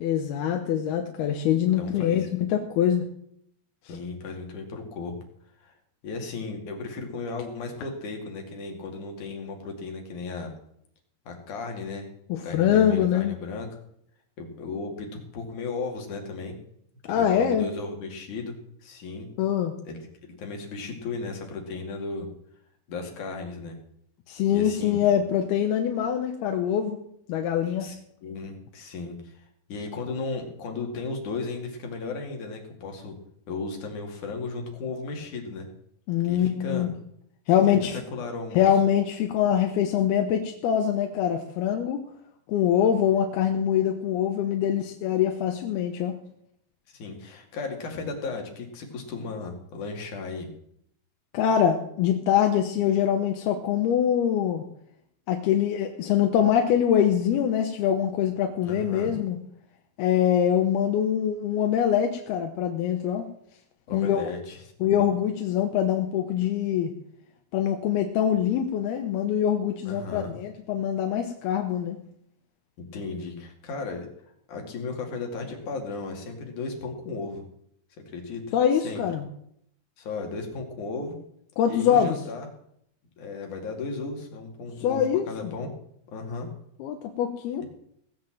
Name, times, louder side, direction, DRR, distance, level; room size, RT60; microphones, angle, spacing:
voice 1, 0.0-3.0 3.9-4.0 12.3-13.3 17.1-17.7 19.4-19.7 24.3-27.0 27.3-27.9 36.1-36.9 37.5-38.0 38.6-42.0 42.5-46.2 51.3-54.6 55.3-59.4 60.0-63.2 63.9-64.3 64.8-66.9 67.5-72.0 78.5-79.3 81.6-82.2 84.8-85.3 86.8-87.7, left 9 dB, 85° left, 4 dB, 3.0 m, -24 dB
voice 2, 1.8-2.3 3.9-5.1 5.6-5.7 6.0-10.5 11.3-12.1 12.4-13.7 14.4-16.5 17.1-18.5 18.8-19.3 19.9-22.3 22.9-23.8 24.5-25.0 27.8-33.1 33.5-35.7 36.2-36.9 37.7-37.8 38.1-38.7 46.9-50.5 58.6-59.1 63.9-65.0 69.9-70.3 72.9-74.1 74.5-77.4 78.1-78.4 78.8-79.0 80.0-81.2 81.6-82.5 83.2-85.7 86.1-86.5 87.6-87.7, left 3 dB, 55° left, 2 dB, 3.7 m, -35 dB
18.0 x 7.7 x 7.5 m, 0.71 s
omnidirectional pair, 4.4 m